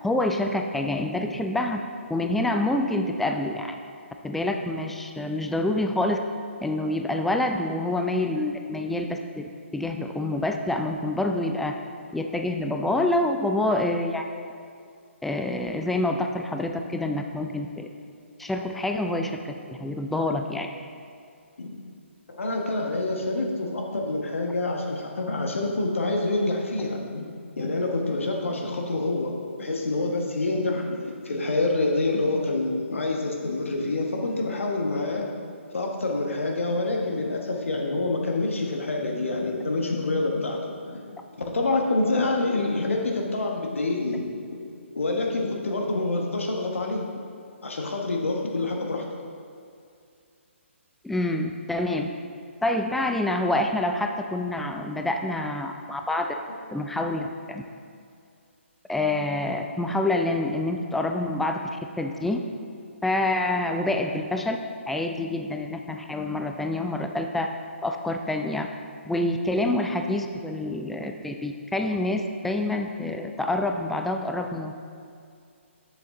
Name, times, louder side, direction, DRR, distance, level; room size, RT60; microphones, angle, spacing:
voice 1, 0.0-1.8 2.1-3.8 4.2-6.2 6.6-9.4 9.7-11.7 12.1-14.2 15.2-17.9 18.4-20.7 51.0-52.1 52.6-56.3 56.7-57.6 58.9-62.4 63.0-64.6 64.9-67.5 67.8-68.7 69.0-74.7, left 2 dB, 5° left, 4 dB, 0.3 m, -27 dB
voice 2, 22.3-27.3 27.6-35.3 35.7-41.0 41.5-44.2 44.9-47.1 47.6-49.0, left 2 dB, 75° left, 0 dB, 1.3 m, -27 dB
7.1 x 7.0 x 3.8 m, 2.4 s
figure-of-eight pair, 140°, 7 cm